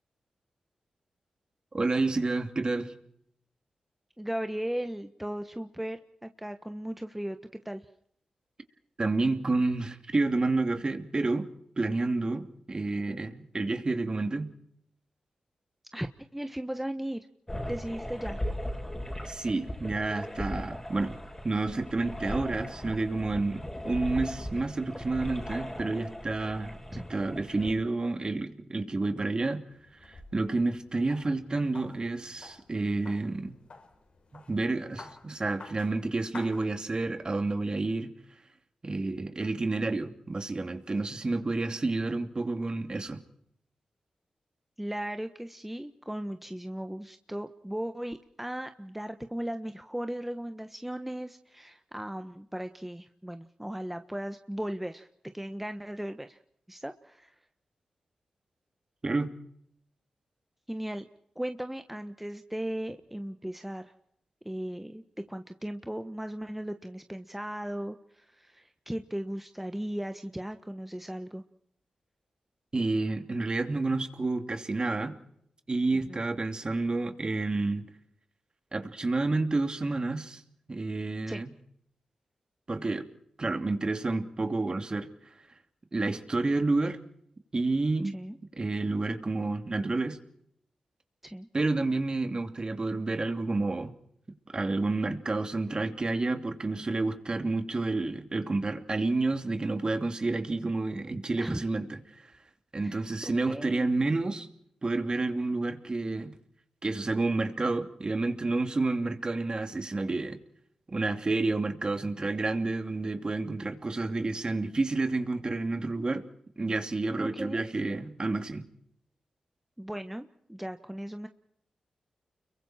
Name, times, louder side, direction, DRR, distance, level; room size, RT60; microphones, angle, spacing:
voice 1, 1.7-2.9 9.0-11.5 11.8-14.5 19.3-21.2 21.4-29.6 30.0-33.6 34.3-38.1 38.8-43.2 59.0-59.3 72.7-75.1 75.7-77.9 78.7-80.4 80.7-81.5 82.7-83.1 83.4-85.1 85.9-87.0 87.5-88.1 88.6-90.2 91.5-93.9 94.5-102.0 102.7-104.5 104.8-106.3 106.8-110.4 110.9-116.2 116.6-118.7, right 3 dB, 40° right, 7 dB, 2.9 m, -29 dB
voice 2, 4.2-7.4 7.6-7.8 12.9-13.2 15.9-16.1 16.3-17.3 17.7-18.4 26.9-27.1 44.8-56.4 56.7-57.3 60.7-61.0 61.3-63.9 64.4-71.4 76.0-76.2 81.3-81.4 88.1-88.4 91.2-91.5 101.4-101.6 102.8-103.9 117.2-117.6 119.8-121.3, right 1 dB, 5° right, 8 dB, 1.4 m, -37 dB
sound 1, 17.5-27.7, left 1 dB, 15° left, 4.8 m, -38 dB
sound 2, 29.7-37.3, left 3 dB, 55° left, 4.2 m, -51 dB
30.0 x 23.0 x 4.4 m, 0.70 s
cardioid pair, 50°, 2 cm